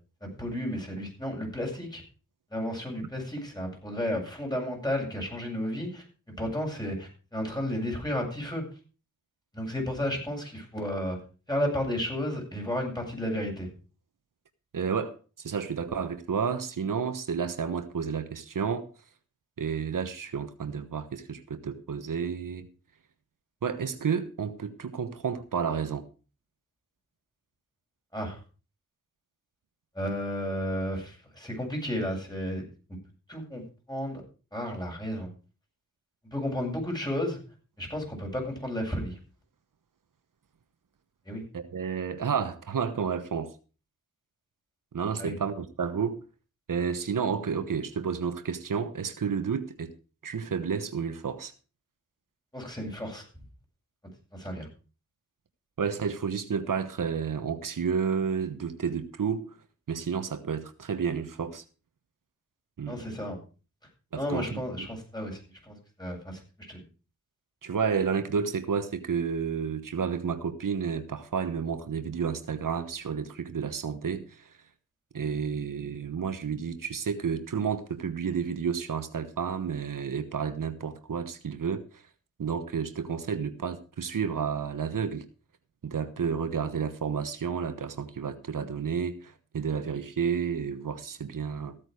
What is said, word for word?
Ça pollue, mais c'est hallucinant. Le plastique, l'invention du plastique, c'est un progrès euh, fondamental qui a changé nos vies, mais pourtant c'est c'est en train de les détruire à petit feu. Donc c'est pour ça, je pense qu'il faut euh, faire la part des choses et voir une partie de la vérité. Et ouais, c'est ça, je suis d'accord avec toi. Sinon, c'est là, c'est à moi de poser la question. Et là, je suis en train de voir qu'est-ce que je peux te poser. Ouais, est-ce que on peut tout comprendre par la raison? Ah, euh, c'est compliqué là. C'est, on peut tout comprendre par la raison. On peut comprendre beaucoup de choses, mais je pense qu'on peut pas comprendre la folie. Eh oui, Euh, ah, pas mal comme réponse. Non, non, ah c'est oui. pas mal, je t'avoue. Euh, sinon, ok, ok, je te pose une autre question. Est-ce que le doute est une faiblesse ou une force? Je pense que c'est une force quand tu t'en sers bien. Ouais, ça, il faut juste ne pas être euh, anxieux, douter de tout, mais sinon, ça peut être très bien une force. Hmm. Non, c'est ça, hein. Parce Non, moi qu'en je fait, pense, je pense ça aussi. Je pense que ça, enfin, c'est ce que je te dis. tu vois, et l'anecdote, c'est quoi? C'est que, tu vois, avec ma copine, euh, parfois, elle me montre des vidéos Instagram sur des trucs de la santé. Et moi, je lui dis, tu sais que tout le monde peut publier des vidéos sur Instagram et, et parler de n'importe quoi, de ce qu'il veut. Donc, euh, je te conseille de ne pas tout suivre à l'aveugle, d'un peu regarder l'information, la personne qui va te la donner, et de la vérifier, et voir si c'est bien.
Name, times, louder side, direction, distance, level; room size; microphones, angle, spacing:
voice 1, 0.2-2.0 2.5-6.0 6.4-8.7 9.5-11.2 11.5-13.7 28.1-28.4 30.0-32.6 33.3-33.6 33.9-34.2 34.5-35.3 36.3-37.4 37.8-39.2 41.3-41.4 45.2-45.3 52.5-53.2 54.3-54.7 62.9-63.4 64.1-66.4 66.7-66.8, equal, 15° left, 7.5 m, -32 dB
voice 2, 14.7-18.9 19.6-22.7 23.6-26.0 41.5-43.5 44.9-46.2 46.7-49.9 50.2-51.5 55.8-59.6 59.9-61.6 62.8-63.0 64.1-64.9 67.6-74.5 75.1-82.0 82.4-85.2 85.8-91.8, right 6 dB, 85° right, 1.2 m, -31 dB
15.0 x 8.9 x 4.9 m
cardioid pair, 55°, 32 cm